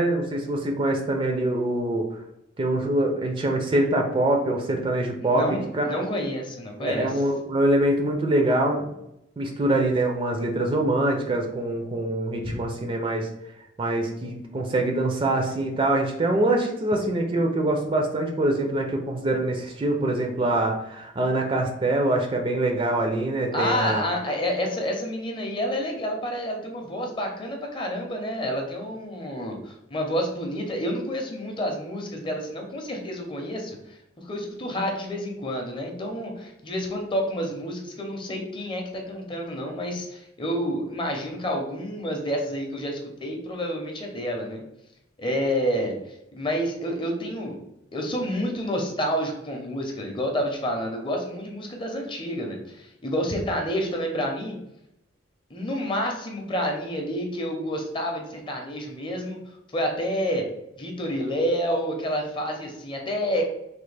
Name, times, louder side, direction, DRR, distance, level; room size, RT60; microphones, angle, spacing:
voice 1, 0.0-2.1 2.6-5.5 5.7-5.9 6.8-8.9 9.4-13.3 13.8-24.0, right 1 dB, 30° right, 2 dB, 0.4 m, -24 dB
voice 2, 5.2-7.1 23.5-44.6 45.2-47.6 47.9-54.6 55.5-59.4 59.7-60.5 60.8-63.4, equal, 25° left, 2 dB, 0.6 m, -29 dB
3.3 x 2.2 x 3.2 m, 0.82 s
head